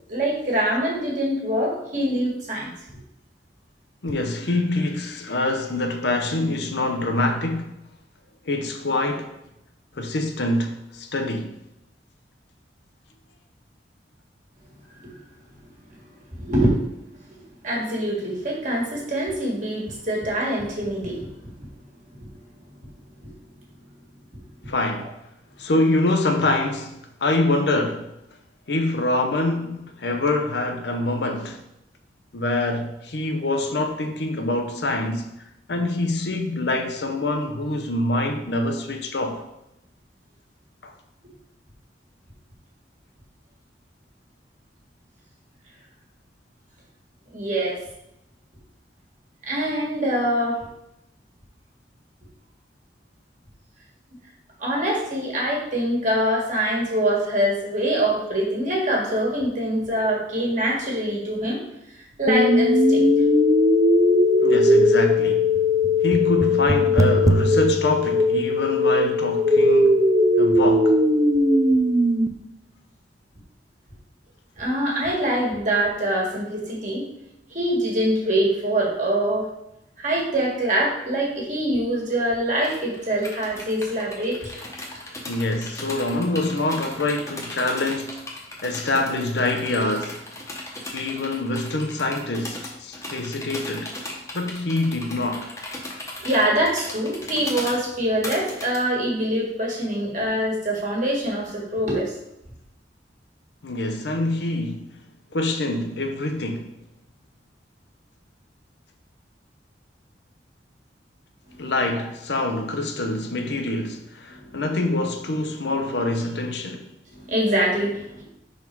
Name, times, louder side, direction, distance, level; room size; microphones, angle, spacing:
voice 1, 0.1-2.7 15.0-15.1 16.4-16.9 17.3-21.3 23.2-23.3 24.6-24.7 47.3-47.8 49.4-50.6 54.6-61.6 62.2-63.0 74.6-77.0 77.5-79.5 80.0-84.6 96.2-102.1 114.4-114.6 117.1-118.2, right 1 dB, 45° right, 1.7 m, -24 dB
voice 2, 4.0-7.7 8.4-9.3 10.0-11.5 24.7-25.1 25.6-26.9 27.2-28.1 28.7-31.6 32.3-35.3 35.7-39.4 40.8-40.9 64.4-65.5 66.0-70.0 70.4-71.0 85.2-88.3 88.6-90.2 90.9-93.9 94.3-95.5 103.6-104.9 105.3-106.7 111.6-116.9, left 2 dB, 65° left, 0.7 m, -25 dB
sound 1, 62.3-72.3, left 1 dB, 20° right, 0.4 m, -18 dB
sound 2, 82.6-98.8, left 1 dB, 15° left, 1.1 m, -36 dB
5.6 x 4.1 x 4.6 m
head